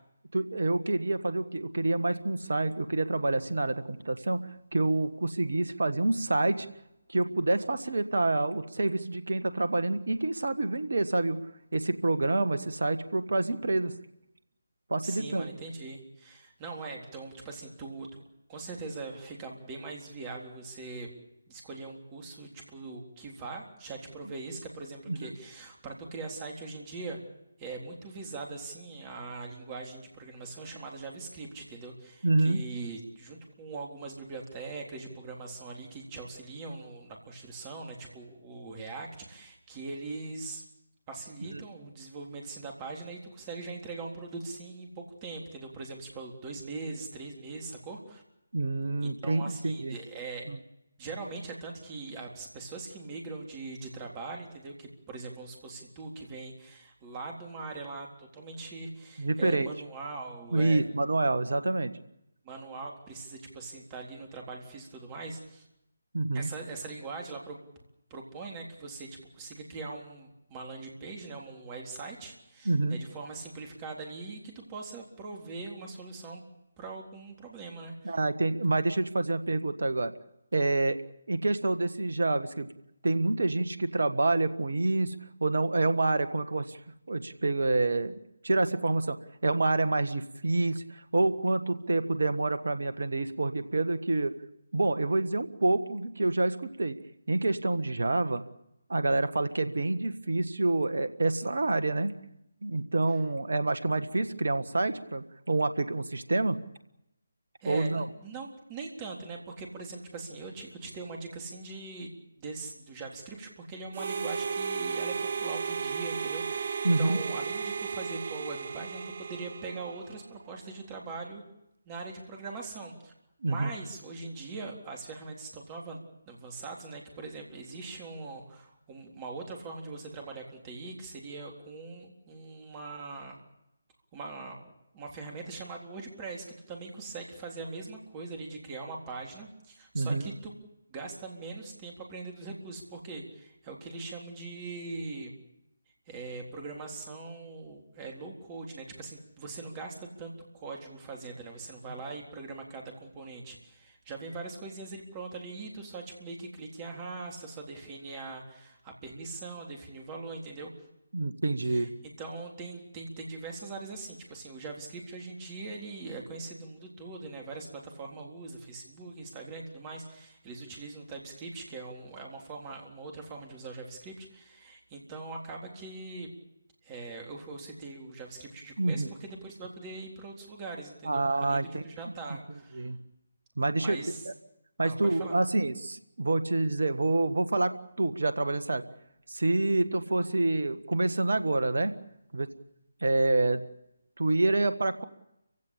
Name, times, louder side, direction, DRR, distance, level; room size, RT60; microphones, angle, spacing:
voice 1, 0.3-6.7 7.1-11.4 11.7-13.9 14.9-15.5 25.1-25.3 32.2-32.6 41.5-41.6 48.5-50.0 50.5-50.6 59.2-59.7 60.5-61.9 66.1-66.5 72.6-73.0 78.0-80.1 80.5-81.0 81.3-82.7 83.0-86.8 87.1-89.2 89.4-94.4 94.7-97.0 97.3-98.4 98.9-102.1 102.6-106.6 107.6-108.1 116.8-117.2 123.4-123.7 139.9-140.3 161.1-161.9 178.8-179.1 181.0-181.8 182.7-183.0 183.6-184.0 184.2-184.3 184.8-188.8 189.3-191.9 192.3-192.5 193.0-193.6 194.2-195.0, right 2 dB, 60° right, 11 dB, 1.6 m, -27 dB
voice 2, 15.0-18.2 18.5-21.1 21.5-27.2 27.6-40.6 41.1-48.2 49.0-50.4 51.0-60.8 62.4-65.6 66.3-67.6 68.1-69.1 69.3-76.4 76.8-78.2 107.6-121.4 121.9-123.1 123.4-126.0 126.3-133.4 134.1-140.5 140.9-145.3 146.1-160.7 161.6-176.3 176.8-182.9 183.8-184.2 184.8-185.4, right 3 dB, 20° right, 1 dB, 3.7 m, -41 dB
Harmonica, 113.9-120.3, right 5 dB, 45° right, 0.8 m, -34 dB
29.5 x 16.0 x 8.5 m, 0.86 s
figure-of-eight pair, 150°, 0 cm